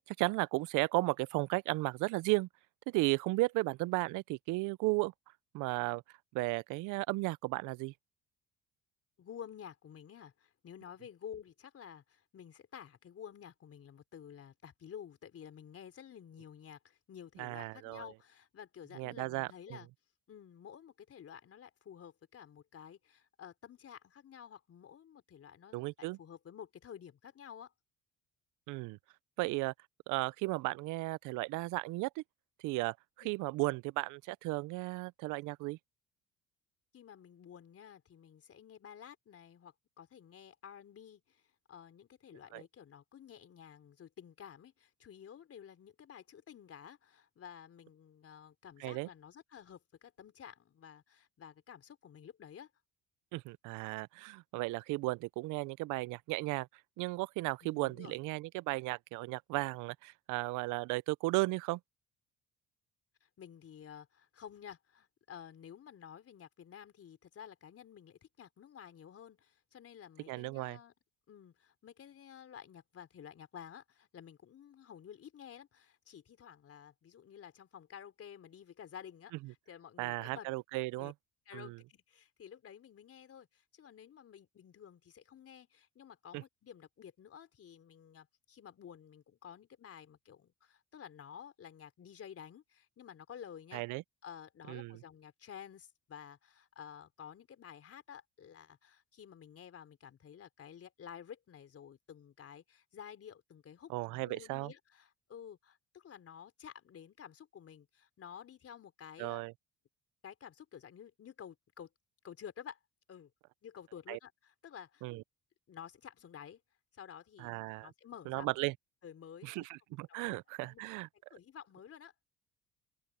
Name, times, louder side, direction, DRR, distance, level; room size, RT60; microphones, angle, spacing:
voice 1, 0.0-2.5 2.9-5.1 5.5-6.0 6.3-7.9 17.4-18.1 19.0-19.8 25.7-26.2 28.7-29.0 29.4-29.7 30.1-32.2 32.6-35.8 42.5-42.6 48.8-49.1 53.3-56.7 57.0-61.8 70.3-70.8 80.0-81.1 81.5-81.8 86.3-86.4 93.7-94.0 94.7-95.0 103.9-104.7 109.2-109.5 114.1-114.2 115.0-115.2 117.4-117.9 118.3-118.7 119.4-121.1, right 22 dB, 75° right, 0.6 m, -35 dB
voice 2, 9.2-19.9 20.3-27.7 33.2-33.4 36.9-52.7 57.6-58.2 63.2-70.9 71.3-80.5 81.0-81.1 81.5-93.8 94.2-109.4 110.2-111.9 112.2-112.8 113.1-113.3 113.6-115.1 115.7-116.6 116.9-117.5 117.8-118.6 119.0-119.5 120.1-120.4 120.6-121.0 121.3-122.1, left 8 dB, 50° left, 3.8 m, -52 dB
open air
supercardioid pair, 80°, 30 cm